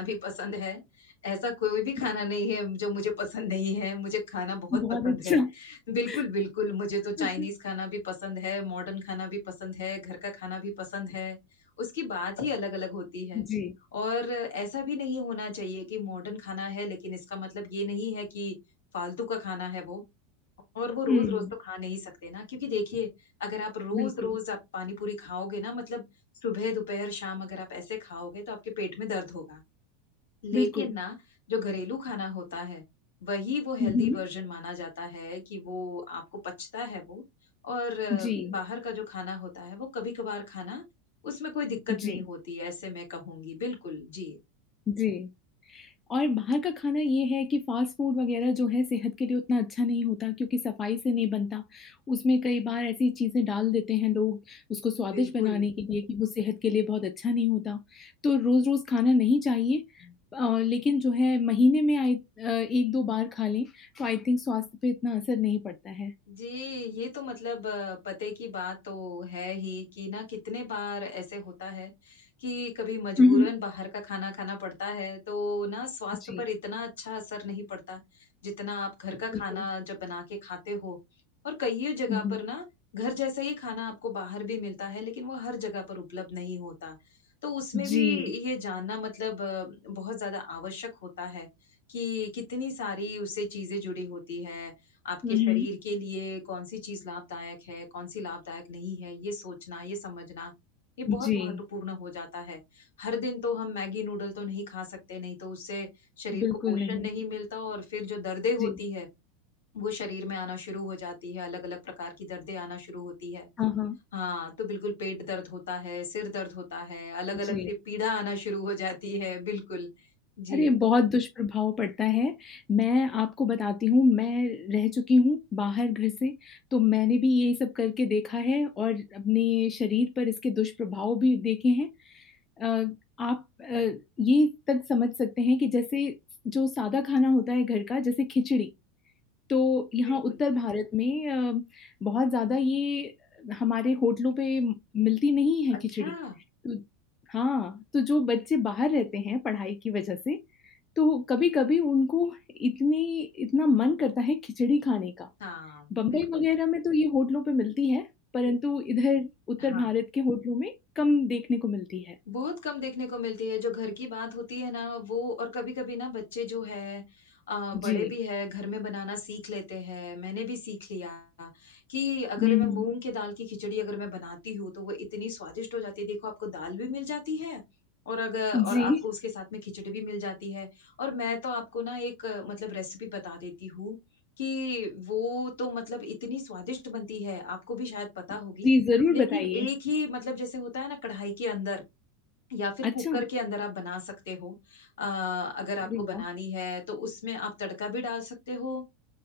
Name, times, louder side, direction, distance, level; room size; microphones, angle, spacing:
voice 1, 0.0-11.4 11.8-13.4 13.9-18.6 18.9-20.0 20.7-23.1 23.4-26.0 26.4-29.6 30.4-31.1 31.5-32.8 33.2-37.2 37.6-40.8 41.2-44.4 55.0-55.6 66.3-78.0 78.4-81.0 81.4-82.6 82.9-87.0 87.4-91.5 91.9-94.7 95.0-100.5 101.0-105.9 106.2-109.1 109.7-113.5 114.1-119.9 120.4-120.7 140.0-140.4 145.9-146.4 155.4-156.4 158.4-158.5 159.6-159.9 162.3-177.6 178.1-184.0 184.4-188.7 189.1-191.8 192.5-198.8, left 4 dB, 70° left, 1.9 m, -34 dB
voice 2, 4.7-5.5 6.1-6.2 7.2-7.3 13.3-13.7 21.1-21.5 23.9-24.4 30.5-30.9 33.8-34.2 38.1-38.5 41.9-42.3 44.9-45.3 45.7-66.1 73.2-73.5 76.2-76.4 79.3-79.6 82.1-82.4 87.7-88.3 95.2-95.7 101.1-101.6 106.3-107.1 108.6-108.8 113.6-114.0 117.4-117.7 120.5-136.1 136.4-138.7 139.5-143.1 143.4-146.1 146.6-146.8 147.3-150.4 151.0-155.3 155.9-158.1 158.3-162.1 167.8-168.1 172.4-172.8 178.5-179.0 188.6-189.7 192.8-193.2 195.9-196.2, left 5 dB, 30° left, 0.6 m, -26 dB
7.4 x 2.7 x 2.2 m
hypercardioid pair, 85°, 0 cm